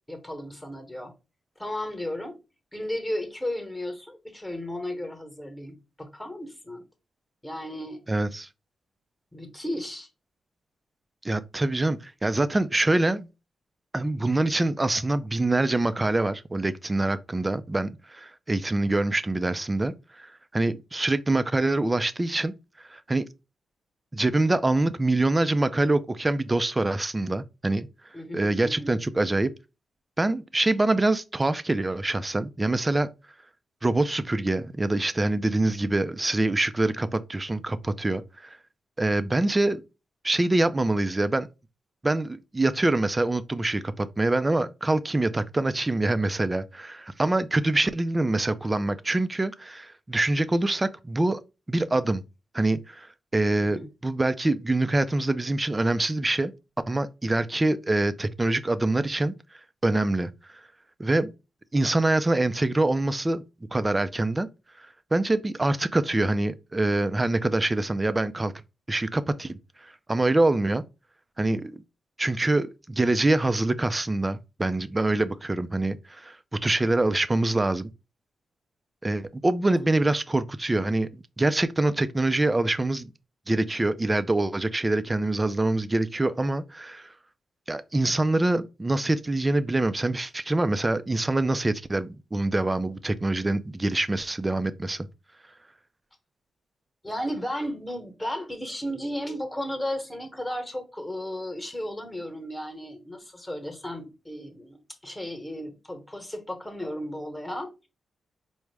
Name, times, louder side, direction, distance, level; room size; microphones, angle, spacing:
voice 1, 0.1-1.1 1.6-2.4 2.7-6.8 7.4-8.0 9.3-10.1 28.1-29.0 53.6-53.9 79.6-79.9 97.0-107.9, left 1 dB, 15° left, 1.1 m, -34 dB
voice 2, 8.1-8.5 11.2-13.3 13.9-22.5 22.9-23.2 24.1-27.9 28.3-29.5 30.2-33.1 33.8-38.5 39.0-39.8 40.2-41.5 42.0-51.4 51.7-52.2 52.5-56.5 56.9-59.3 59.8-60.3 61.0-61.3 61.7-63.4 63.7-64.5 65.1-68.5 68.9-70.8 71.4-71.8 72.2-76.4 76.6-77.9 79.0-83.1 83.5-87.1 87.7-95.1, right 2 dB, 20° right, 0.4 m, -25 dB
4.7 x 2.1 x 3.3 m
cardioid pair, 75°, 0 cm